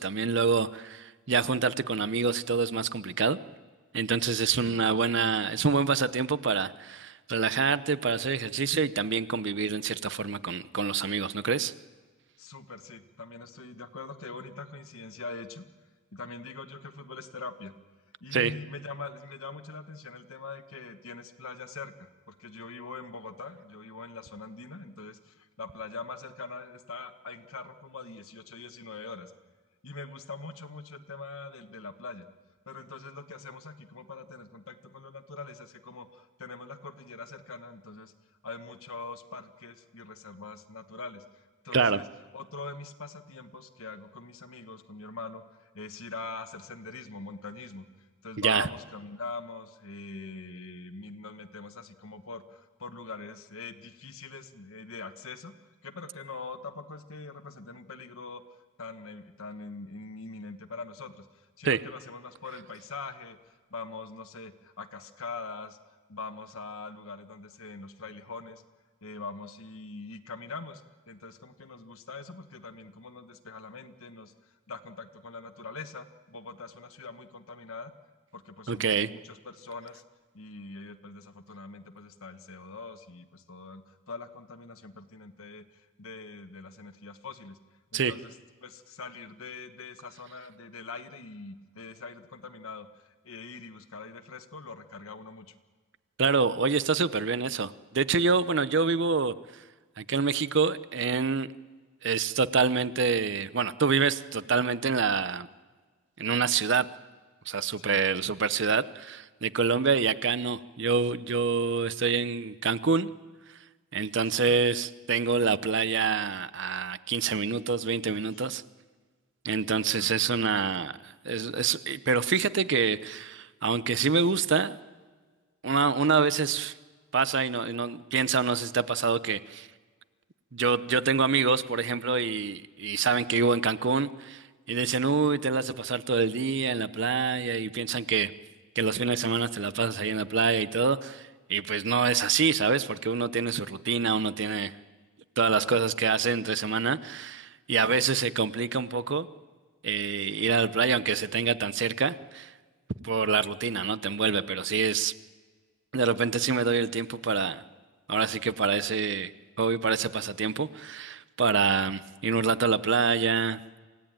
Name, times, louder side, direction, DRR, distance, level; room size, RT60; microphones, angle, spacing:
voice 1, 0.0-3.4 3.9-11.7 18.3-18.5 41.7-42.0 48.4-48.7 61.6-61.8 78.7-79.1 87.9-88.1 96.2-99.3 100.0-101.5 102.0-105.5 106.2-106.9 107.5-113.1 113.9-118.6 119.4-124.8 125.6-126.7 127.1-129.7 130.5-138.3 138.8-144.7 145.4-149.3 149.8-152.5 153.0-155.1 155.9-157.6 158.1-159.3 159.6-163.9, right 5 dB, 55° right, 15 dB, 0.7 m, -26 dB
voice 2, 12.4-15.6 16.1-17.7 18.2-29.3 29.8-32.3 32.7-38.1 38.4-42.0 42.3-47.9 48.2-55.5 55.8-58.4 58.8-63.4 63.7-65.8 66.1-68.6 69.0-74.3 74.7-77.9 78.3-80.0 80.3-87.6 87.9-95.5 107.8-108.0 114.2-114.6 118.3-118.5 119.8-120.2 145.5-145.8, left 4 dB, 75° left, 7 dB, 1.3 m, -43 dB
28.0 x 17.0 x 8.9 m, 1.5 s
head